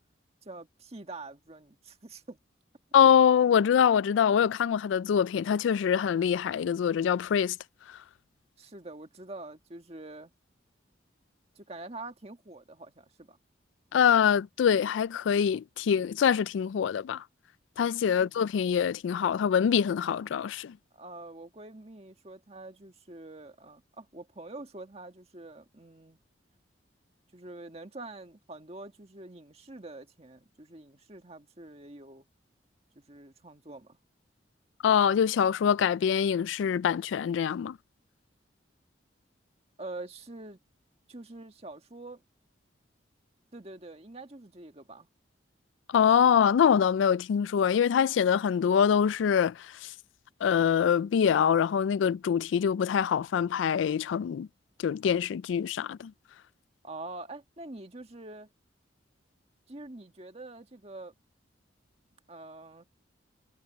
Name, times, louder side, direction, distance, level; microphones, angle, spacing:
voice 1, 0.4-2.4 8.6-10.3 11.6-13.4 18.1-18.4 20.9-26.2 27.3-32.3 33.0-34.0 39.8-40.6 41.1-42.2 43.5-45.1 56.8-58.5 59.7-61.1 62.3-62.8, right 2 dB, 35° right, 1.7 m, -45 dB
voice 2, 2.9-7.6 7.9-8.0 13.9-17.2 17.8-20.8 34.8-37.8 45.9-49.9 50.4-54.5 54.8-56.1, left 8 dB, 80° left, 0.3 m, -24 dB
head